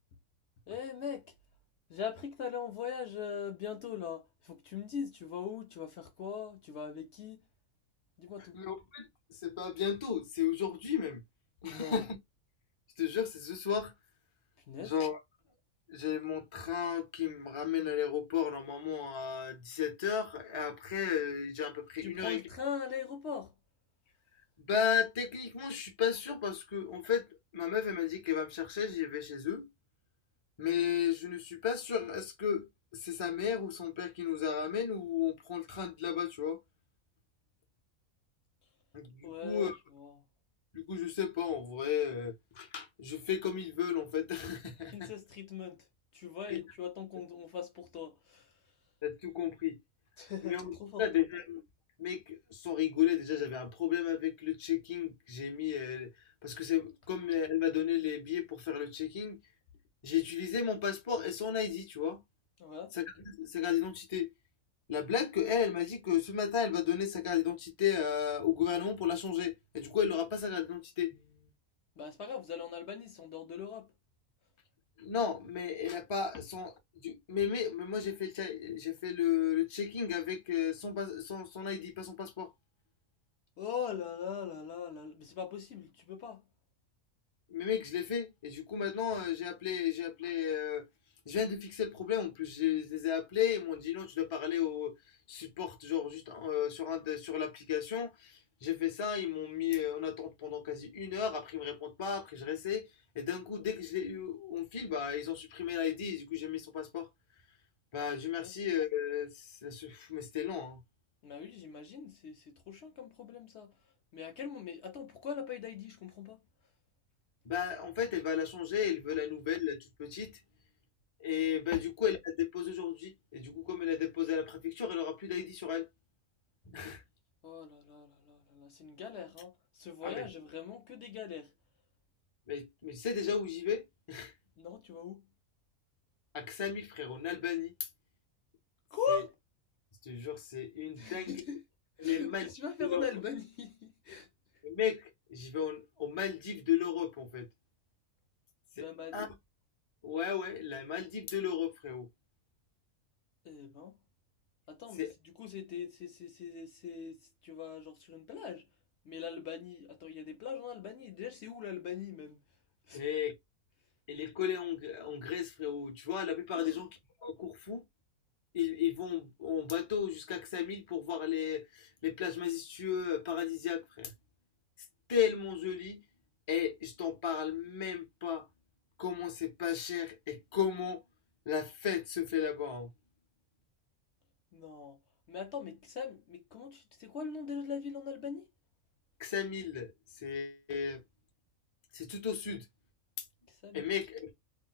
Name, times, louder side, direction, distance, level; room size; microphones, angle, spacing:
voice 1, 0.7-1.3 1.9-7.4 8.2-8.6 11.7-12.0 14.7-14.9 22.0-23.5 39.2-40.1 44.8-45.9 46.1-48.5 50.2-51.1 62.6-62.9 72.0-73.9 83.6-86.4 108.4-108.5 111.2-113.7 114.1-116.4 121.7-121.8 127.4-131.5 134.6-135.3 138.9-139.3 141.0-141.6 142.0-144.3 148.8-149.3 153.4-154.0 154.7-158.6 159.1-162.4 162.9-163.1 166.5-166.9 184.5-185.0 185.3-188.4 193.5-193.9, left 7 dB, 65° left, 0.7 m, -41 dB
voice 2, 8.5-11.2 11.6-12.2 13.0-13.9 14.8-15.2 15.9-22.4 24.6-27.3 27.5-29.7 30.6-36.6 38.9-39.8 40.7-45.1 46.5-46.6 49.0-49.8 50.4-51.6 52.0-56.1 56.4-59.4 60.0-62.2 62.9-64.3 64.9-71.5 75.0-82.5 87.5-90.9 91.3-94.9 95.3-102.9 103.1-107.1 107.9-110.8 117.4-120.4 121.2-125.9 126.7-127.0 130.0-130.3 132.5-134.3 136.3-137.9 139.1-139.2 140.0-141.3 142.0-142.5 142.8-143.0 144.6-147.5 148.8-148.9 149.1-149.3 150.0-152.1 155.0-155.1 162.9-163.3 164.1-166.9 167.2-167.8 168.5-174.1 175.1-176.0 176.5-178.5 179.0-181.0 181.5-182.9 189.2-191.0 191.9-192.7 193.7-194.3, left 9 dB, 35° left, 0.4 m, -34 dB
2.5 x 2.1 x 3.9 m
omnidirectional pair, 1.5 m